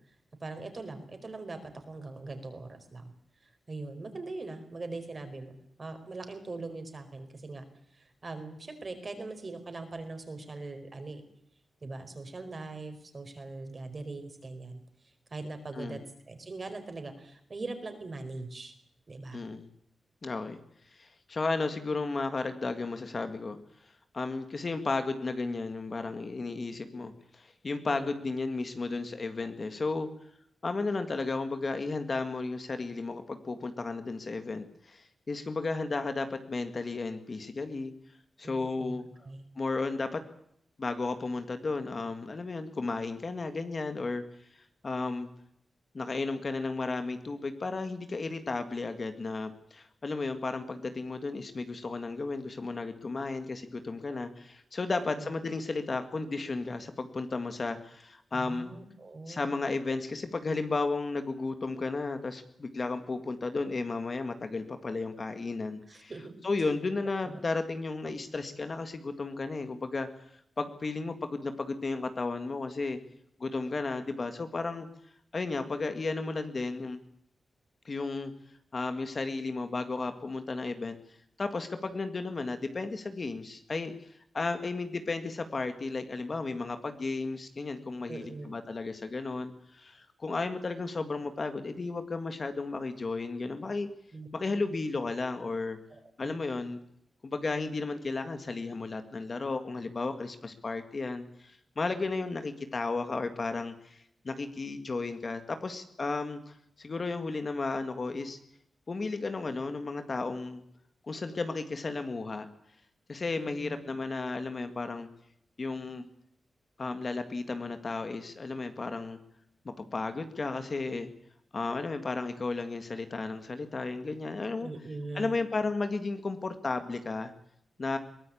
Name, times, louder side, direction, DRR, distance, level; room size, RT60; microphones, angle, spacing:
voice 1, 0.4-3.1 3.4-5.5 5.8-11.2 11.8-16.0 16.3-18.7 19.1-19.4 27.9-28.1 38.4-38.9 39.2-39.4 55.0-55.4 58.3-59.5 65.9-66.4 67.2-67.4 88.1-88.5 94.1-94.8 95.9-96.3 113.4-114.0 124.6-125.4, right 3 dB, 35° right, 7 dB, 4.6 m, -41 dB
voice 2, 19.3-19.7 20.2-20.6 20.9-23.6 24.1-30.1 30.6-37.9 38.4-39.0 39.6-40.2 40.8-44.2 44.6-45.3 45.9-58.7 59.3-66.1 66.4-70.1 70.6-73.0 73.4-74.9 75.3-77.0 77.9-78.3 78.7-81.0 81.4-83.9 84.3-93.9 94.3-95.8 96.2-96.8 97.2-108.4 108.9-110.6 111.1-112.5 113.1-115.1 115.6-116.1 116.8-119.2 119.7-121.1 121.5-124.7 125.2-127.3 127.8-128.0, left 3 dB, 35° left, 8 dB, 1.9 m, -34 dB
22.5 x 18.5 x 8.6 m, 0.74 s
wide cardioid pair, 150°, 0 cm